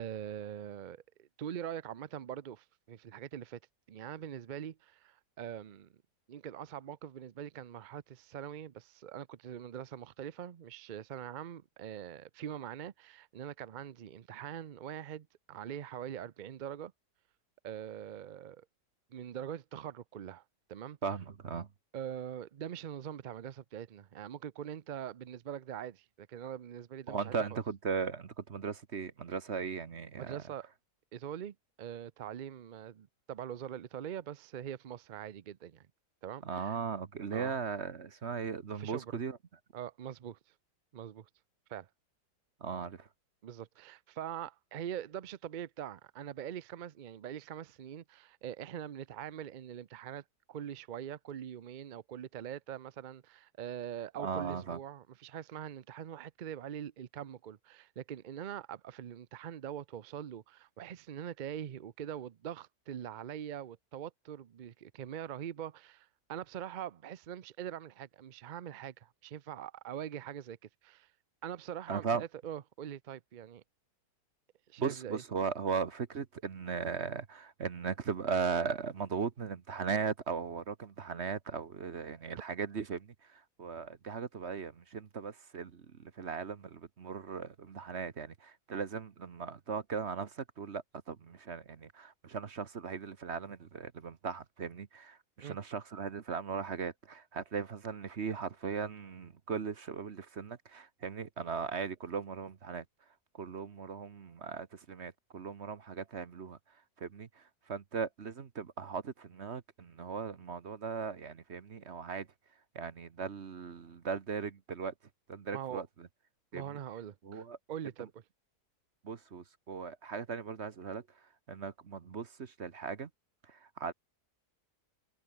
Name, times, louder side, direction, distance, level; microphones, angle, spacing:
voice 1, 0.0-3.6 3.9-5.9 6.3-16.9 17.6-18.6 19.1-20.4 20.7-21.0 21.9-27.6 30.2-30.7 31.1-35.9 36.2-36.8 37.3-37.6 38.8-39.2 39.7-40.4 40.9-41.3 41.7-41.9 43.4-50.2 50.5-70.6 70.8-71.1 71.4-73.6 74.7-75.2 95.4-95.6 115.5-115.8 116.5-118.2, right 10 dB, 85° right, 0.4 m, -43 dB
voice 2, 21.0-21.7 27.1-30.4 36.4-39.4 42.6-43.1 54.2-54.8 71.9-72.2 74.8-102.8 103.3-106.6 107.0-112.3 112.7-114.9 115.3-116.1 116.5-116.8 117.2-117.6 119.0-121.0 121.5-123.1 123.5-123.9, right 5 dB, 45° right, 1.3 m, -38 dB
omnidirectional pair, 1.8 m